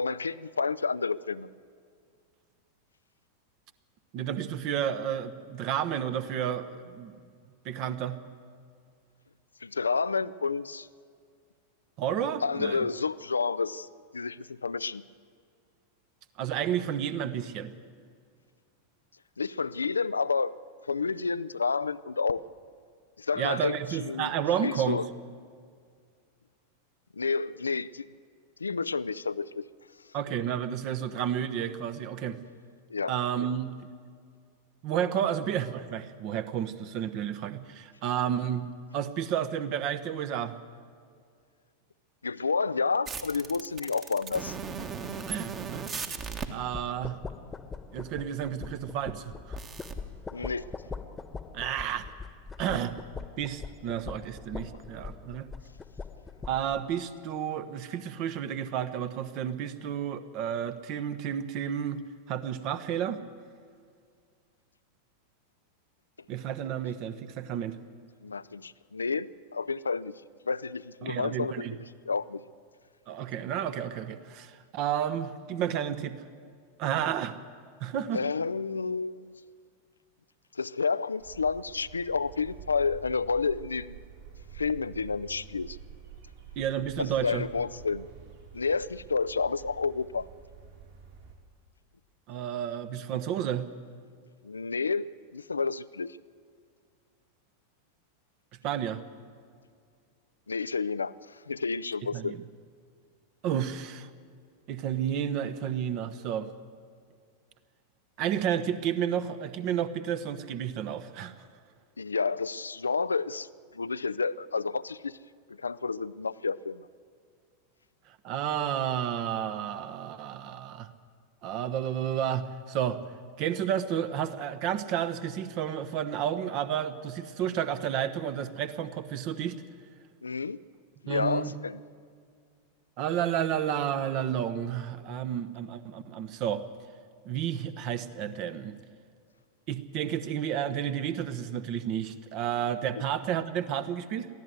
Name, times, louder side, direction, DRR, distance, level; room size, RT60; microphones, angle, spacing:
voice 1, 0.0-1.5 9.6-10.9 12.4-13.9 14.1-15.0 19.4-20.5 20.9-22.4 23.2-24.3 24.6-25.1 27.1-28.1 28.6-29.7 32.9-33.1 42.2-44.6 50.3-50.7 68.2-70.1 70.5-72.4 78.1-79.3 80.5-84.0 84.5-85.8 87.1-88.1 88.5-90.3 94.4-96.2 100.5-102.4 112.0-113.5 113.7-115.2 115.5-116.9 130.2-130.6 131.0-131.8, left 4 dB, 75° left, 16 dB, 0.4 m, -30 dB
voice 2, 4.1-7.1 7.6-8.2 12.0-12.9 16.4-17.7 23.4-25.0 30.1-32.4 33.1-33.7 34.8-40.6 45.3-45.8 46.5-47.2 47.9-49.6 51.5-52.1 52.6-53.0 53.4-55.5 56.5-62.0 62.3-63.2 66.3-67.8 71.0-71.8 73.1-76.1 76.8-77.4 77.8-78.2 86.6-87.5 92.3-93.7 98.6-99.0 102.1-102.4 103.4-104.1 104.7-106.5 108.2-111.3 118.2-120.9 121.4-123.0 123.4-129.6 131.1-131.5 133.0-136.6 137.2-138.7 139.7-144.3, right 9 dB, 40° right, 12 dB, 1.1 m, -31 dB
sound 1, 43.0-46.5 49.5-49.9, right 5 dB, 25° right, 1.6 m, -36 dB
sound 2, 46.7-56.8, left 5 dB, 15° left, 1.3 m, -42 dB
sound 3, 81.2-91.3, right 8 dB, 65° right, 4.1 m, -48 dB
22.5 x 15.0 x 8.1 m, 2.1 s
figure-of-eight pair, 90°, 0 cm